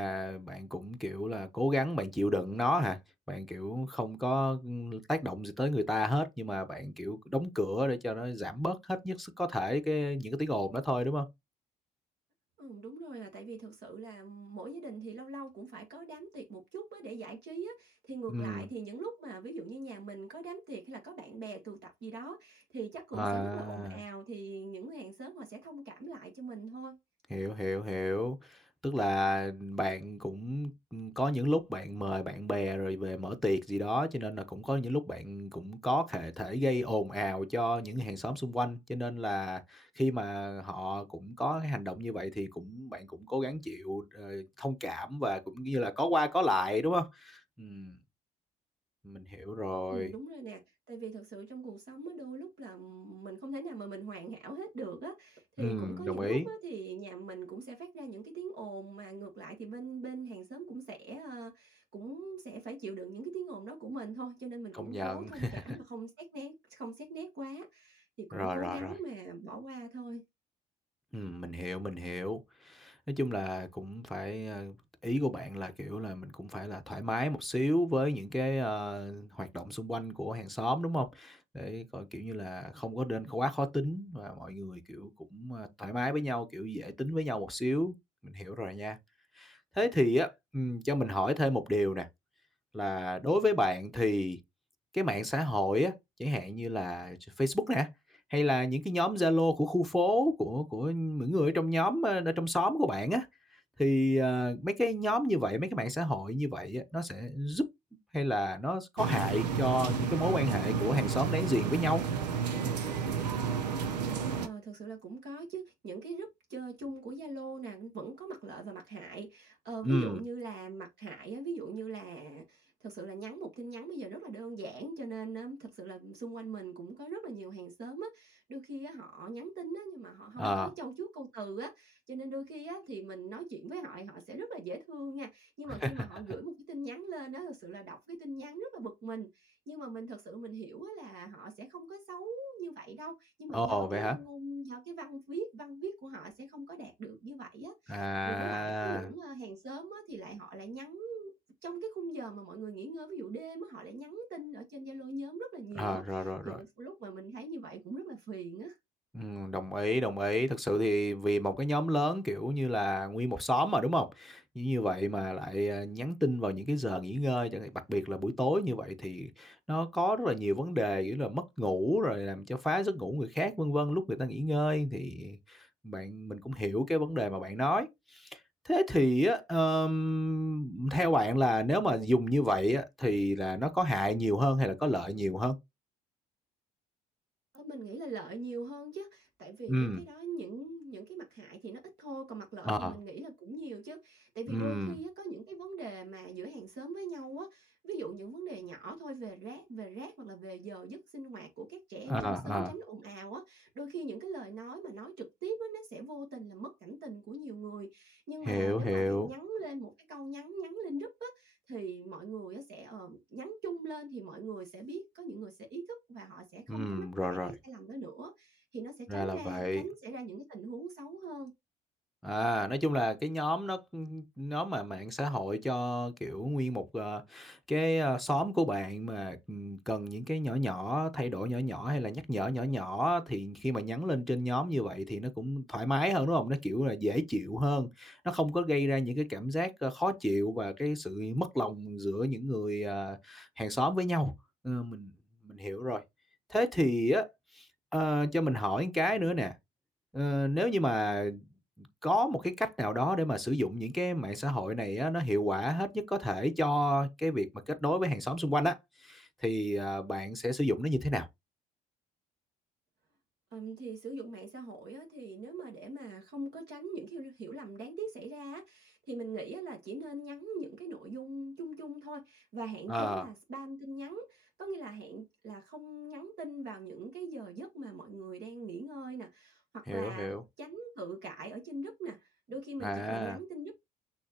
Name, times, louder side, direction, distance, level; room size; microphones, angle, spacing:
voice 1, 0.0-3.0 3.3-11.3 18.3-18.7 23.1-24.0 27.3-48.0 49.0-50.1 55.6-56.5 64.7-65.5 68.3-68.9 71.1-74.7 75.0-87.9 88.2-89.0 89.4-92.1 92.7-94.4 94.9-95.9 96.2-97.9 98.3-103.3 103.8-107.6 108.1-112.0 119.8-120.2 130.4-130.7 135.8-135.9 143.5-144.2 147.9-149.1 155.8-156.6 159.1-178.4 178.6-185.6 189.7-190.0 192.6-192.9 194.5-195.0 202.1-202.7 208.5-209.3 216.7-217.5 219.1-219.8 222.2-244.3 244.6-245.1 245.4-246.0 246.5-247.7 247.9-249.5 250.1-251.4 251.8-261.3 272.9-273.2 279.9-280.4 282.8-283.4, equal, ahead, 0.9 m, -31 dB
voice 2, 12.6-27.0 49.9-70.2 114.4-151.3 151.6-158.8 187.5-217.4 217.6-221.5 263.5-283.7, right 3 dB, 55° right, 1.4 m, -42 dB
sound 1, 109.0-114.5, right 6 dB, 90° right, 0.5 m, -31 dB
6.3 x 3.0 x 2.9 m
hypercardioid pair, 55°, 20 cm